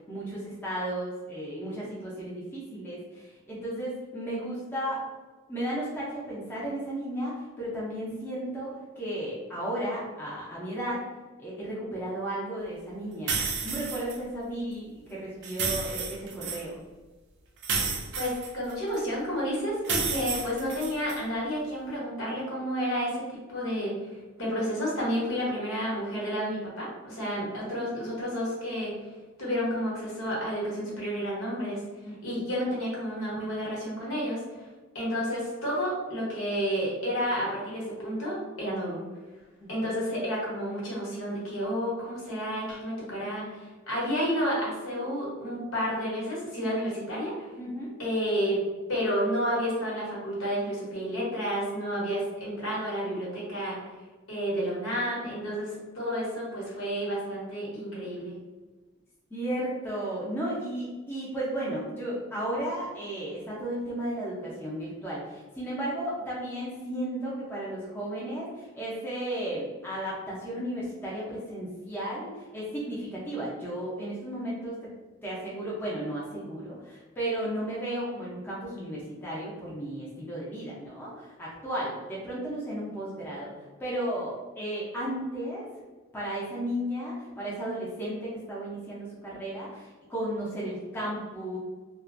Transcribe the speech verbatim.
muchos estados, eh, muchas situaciones difíciles. Entonces, me gusta, me da nostalgia pensar en esa niña, pero también siento que ahora, a, a mi edad, eh, he recuperado algo de esa niña. ¿Tú recuerdas a esa Vivi que recibió eh, ese correo? Pues con mucha emoción, como dices, porque pues no tenía a nadie a quien preguntarle cómo era ese tipo de, de procesos. También fui la primera mujer de edad de mi papá. O sea, otros, los otros dos que tuvieron como acceso a la educación superior eran hombres y yo no tenía como una muy buena relación con ellos. Entonces, todo lo que era a partir de ese punto era nuevo. Entonces era como mucha emoción de que, oh, ¿cómo será? ¿Qué me tocará? Había ido a C E U un par de veces, Ciudad Universitaria, uh-huh. eh, pero no había estado en la Facultad de Filosofía y Letras, no había entrado a la biblioteca eh, de la UNAM, entonces todo eso pues fue bastante increíble. Cierto, ¿no? Y, y pues bueno, yo ahora eh, está todo el tema de la educación virtual. Sin embargo, también siento que para los jóvenes esa adaptación universitaria presencial es significativa. Yo en estos momentos te, te aseguro, bueno, no aseguro, pero no me veo como en un campus universitario por mi estilo de vida, ¿no? Actual, de pronto no sé en un posgrado, pero eh, antes para esa niña, para esa adolescente que estaba iniciando su carrera, conocer el campus,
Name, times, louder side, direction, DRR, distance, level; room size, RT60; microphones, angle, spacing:
voice 1, 0.1-5.0 5.5-11.0 11.4-16.8 32.0-32.4 39.6-39.8 47.6-47.9 59.3-74.8 75.2-83.5 83.8-85.7 86.1-91.6, right 1 dB, 10° left, -7 dB, 0.5 m, -34 dB
sound 1, 13.3-14.2 15.4-16.6 17.6-19.0 19.8-21.2, right 5 dB, 50° right, 0.3 m, -31 dB
voice 2, 18.2-29.1 29.4-31.8 32.2-34.7 34.9-39.0 39.7-47.5 48.0-48.6 48.9-53.8 54.3-58.4, equal, 75° left, -5 dB, 1.0 m, -31 dB
2.4 x 2.2 x 2.4 m, 1.3 s
head